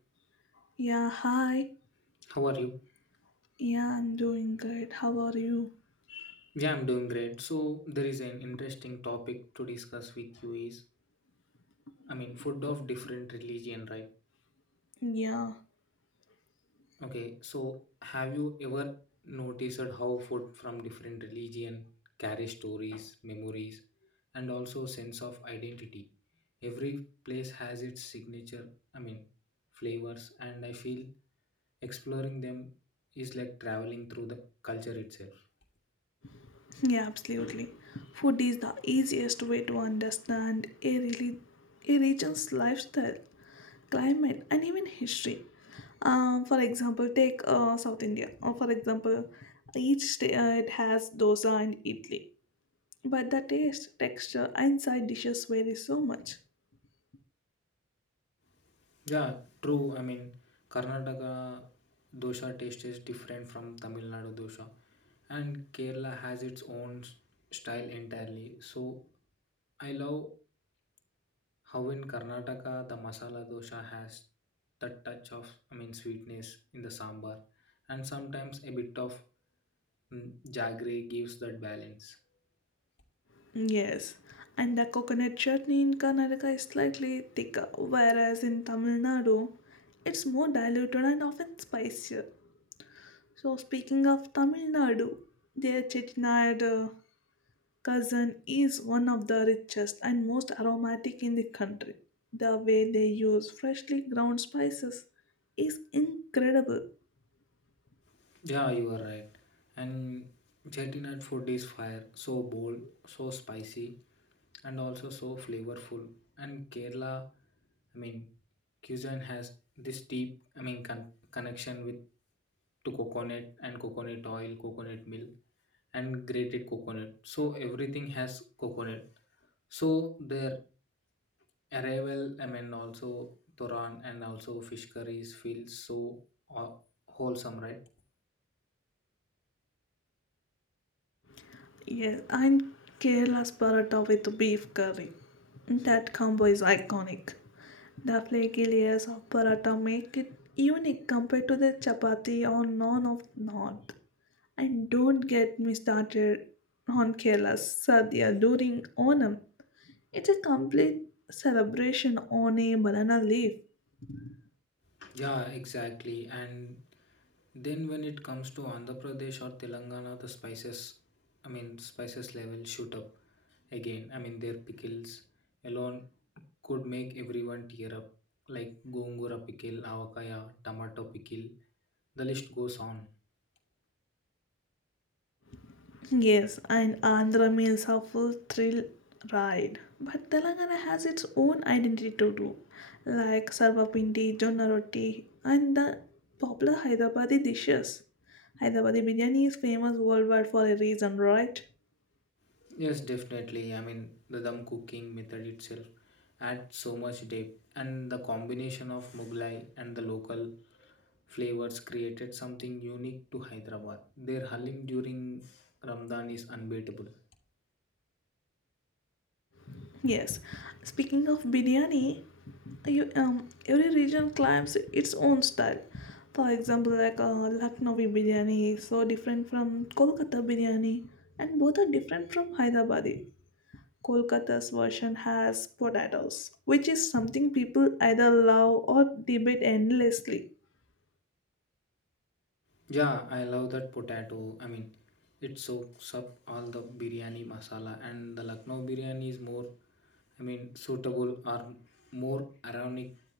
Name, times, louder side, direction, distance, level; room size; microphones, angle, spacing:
voice 1, 0.8-1.7 3.6-5.7 6.1-6.3 15.0-15.5 36.8-37.7 38.1-41.3 41.9-43.2 43.6-43.7 43.9-45.4 45.7-49.2 49.7-52.2 53.0-56.4 83.5-84.1 84.6-89.5 90.1-92.2 93.4-95.2 95.6-96.9 97.8-101.9 102.3-105.0 105.6-106.8 141.9-142.6 143.0-145.1 145.7-147.2 147.6-150.2 150.6-153.8 154.6-156.4 156.9-159.4 160.1-160.9 161.4-163.5 164.1-164.3 186.0-188.8 189.2-196.0 196.4-198.0 198.6-201.5 219.7-222.2 222.7-223.4 223.7-231.0 231.4-233.2 234.0-240.4, left 2 dB, 75° left, 1.3 m, -28 dB
voice 2, 2.3-2.7 6.5-10.8 12.1-14.0 17.0-17.7 18.0-18.9 19.2-21.8 22.2-23.8 24.3-26.0 26.6-27.0 27.3-28.7 28.9-29.2 29.8-31.1 31.8-32.7 33.2-34.4 34.6-35.3 59.1-59.4 59.6-60.3 60.7-61.7 62.1-64.7 65.3-67.1 67.5-68.9 69.8-70.3 71.7-74.2 74.8-77.4 77.9-79.2 80.1-82.2 108.4-109.2 109.8-110.2 110.6-113.9 114.6-116.1 116.4-117.2 117.9-118.2 118.8-119.5 119.8-120.3 120.5-121.0 121.3-121.9 122.8-125.3 125.9-129.0 129.7-130.6 131.7-133.3 133.6-136.2 136.5-136.7 137.1-137.8 165.0-166.8 167.5-170.9 171.4-173.0 173.7-175.2 175.6-176.0 176.6-178.0 178.5-181.5 182.2-183.0 202.6-205.9 206.4-207.5 207.7-211.0 211.3-217.1 242.9-244.9 245.4-249.7 250.4-251.7 252.1-253.1, left 2 dB, 60° left, 2.3 m, -37 dB
13.0 x 12.0 x 3.0 m
head